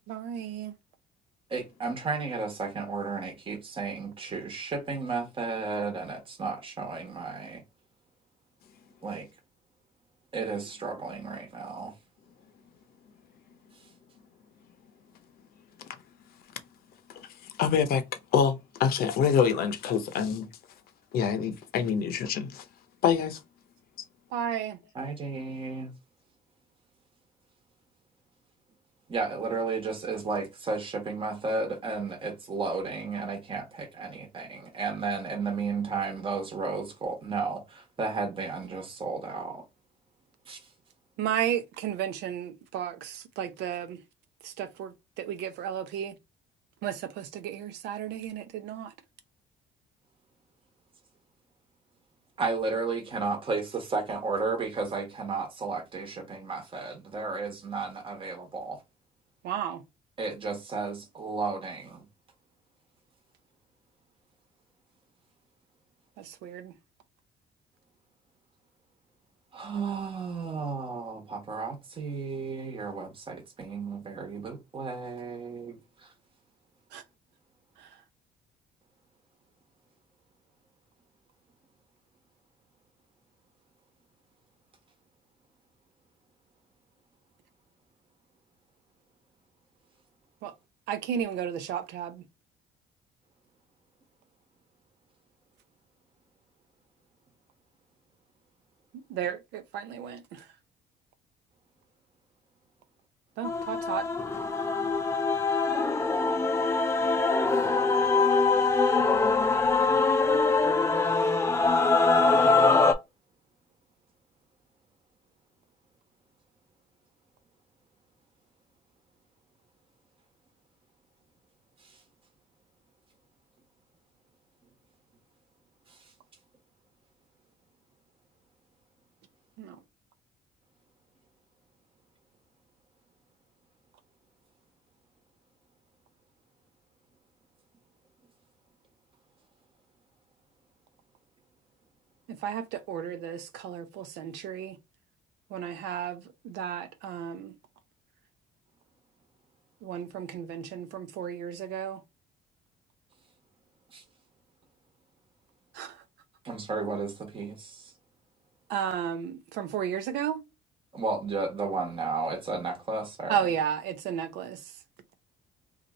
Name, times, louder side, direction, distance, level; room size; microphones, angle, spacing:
voice 1, 0.1-0.7 24.3-24.8 41.2-44.0 44.4-46.1 46.8-48.9 59.4-59.8 66.2-66.7 76.9-77.0 77.8-77.9 90.4-90.5 90.9-92.2 99.1-100.4 103.4-104.1 129.6-129.8 142.3-144.8 145.5-147.5 149.8-152.0 155.7-156.0 158.7-160.4 163.3-164.6, right 9 dB, 85° right, 0.6 m, -33 dB
voice 2, 1.5-7.6 9.0-9.3 10.3-11.9 24.9-25.9 29.1-39.6 40.5-40.7 52.4-58.8 60.2-62.0 69.5-76.1 121.8-122.0 125.9-126.0 153.9-154.0 156.4-157.9 160.9-163.5, right 4 dB, 30° right, 1.2 m, -33 dB
voice 3, 17.1-18.0 18.3-20.5 21.1-22.6 23.0-23.4, left 7 dB, 65° left, 0.7 m, -26 dB
Male singing / Female singing / Musical instrument, 103.4-112.9, left 3 dB, 15° left, 0.5 m, -23 dB
2.6 x 2.4 x 4.1 m
cardioid pair, 110°, 17 cm